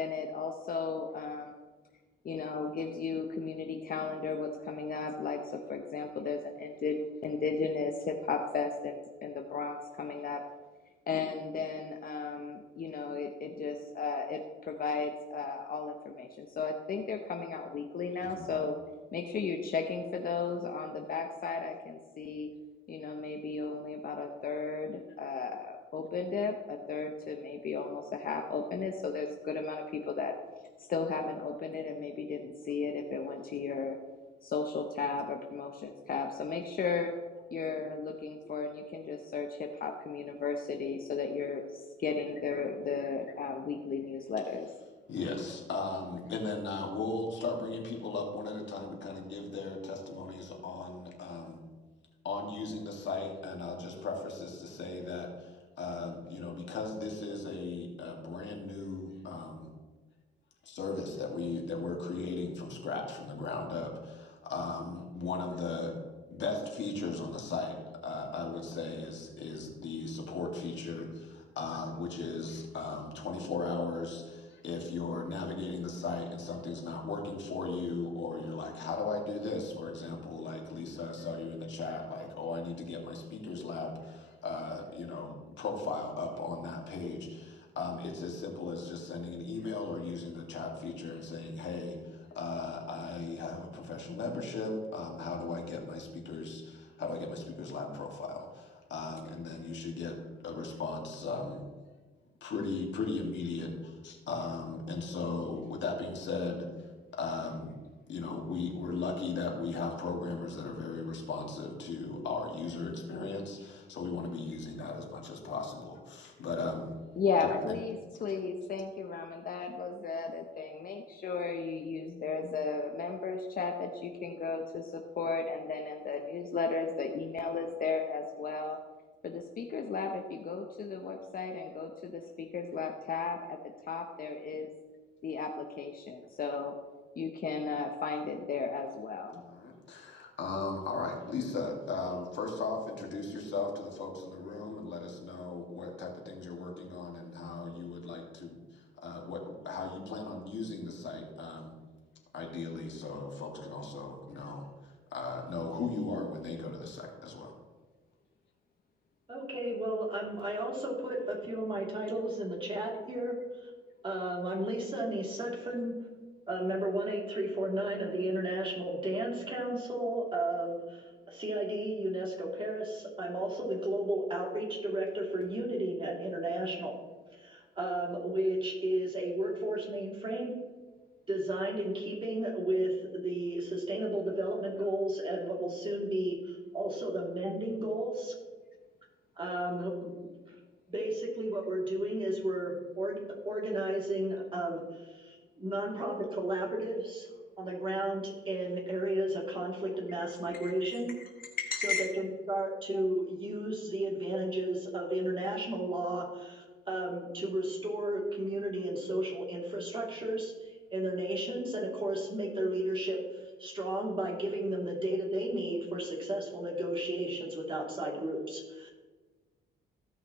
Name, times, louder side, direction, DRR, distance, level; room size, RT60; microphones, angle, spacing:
voice 1, 0.0-1.5 2.2-10.4 11.1-18.8 19.1-22.5 22.9-30.3 30.8-34.0 34.4-37.1 37.5-44.7 117.2-128.8 129.2-133.6 133.9-134.7 135.2-136.7 137.2-139.4 200.5-200.9 201.2-201.3 201.6-202.1, left 5 dB, 45° left, 3 dB, 0.9 m, -35 dB
voice 2, 45.1-51.6 52.2-59.7 60.6-66.0 66.3-101.6 102.4-106.7 107.2-107.7 108.1-116.9 117.4-117.8 132.2-132.3 139.4-151.7 152.3-154.7 155.1-157.5, left 3 dB, 65° left, 1 dB, 2.1 m, -37 dB
voice 3, 159.3-163.7 164.0-166.0 166.5-177.0 177.3-180.5 181.3-188.3 189.4-190.3 190.9-197.3 197.6-201.1 201.8-218.9, right 1 dB, 25° right, -2 dB, 3.0 m, -34 dB
16.0 x 5.7 x 3.1 m, 1.3 s
cardioid pair, 90°, 20 cm